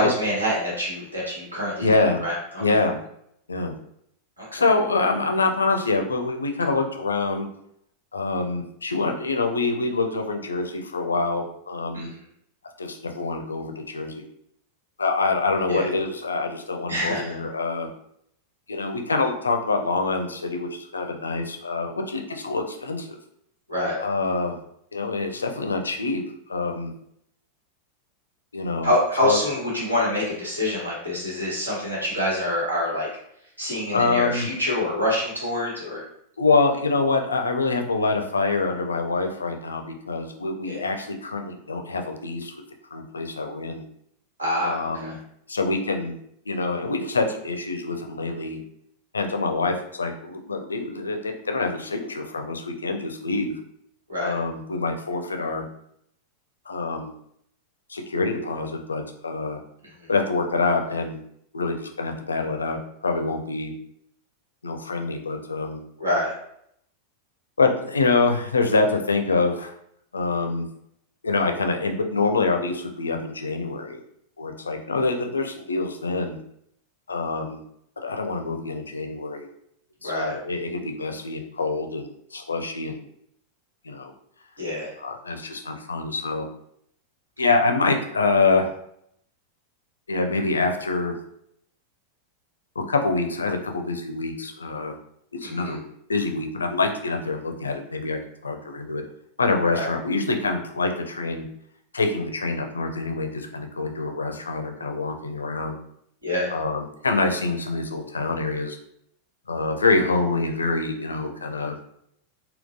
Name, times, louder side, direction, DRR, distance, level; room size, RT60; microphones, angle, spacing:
voice 1, 0.0-2.6 4.4-4.6 11.9-12.2 15.7-15.9 16.9-17.3 23.7-24.0 28.8-33.1 33.6-36.0 40.7-40.8 44.4-45.1 54.1-54.3 66.0-66.3 80.0-80.3 84.6-84.9 95.4-95.7 99.7-99.9 106.2-106.5, left 1 dB, 80° right, -5 dB, 1.4 m, -26 dB
voice 2, 1.8-2.2 2.6-3.0 3.5-3.7 4.5-7.5 8.1-12.1 12.8-14.2 15.0-17.9 18.7-23.2 24.0-24.6 24.9-26.2 26.5-26.9 28.5-28.9 29.2-29.4 33.9-34.5 36.4-42.5 42.9-43.8 44.6-45.2 45.5-46.1 46.5-48.6 49.1-53.5 54.2-55.6 56.7-57.1 57.9-59.6 60.1-61.2 61.5-63.7 64.6-65.8 67.6-69.7 70.1-70.6 71.2-74.0 74.4-76.4 77.1-77.6 78.0-79.5 80.0-83.0 83.8-84.1 85.0-86.4 87.4-88.7 90.1-91.1 92.8-94.9 95.4-95.8 96.1-99.0 99.4-101.5 101.9-105.8 106.5-108.8 109.5-111.8, left 3 dB, 75° left, 4 dB, 0.4 m, -25 dB
3.6 x 2.3 x 2.6 m, 0.73 s
figure-of-eight pair, 90°, 0 cm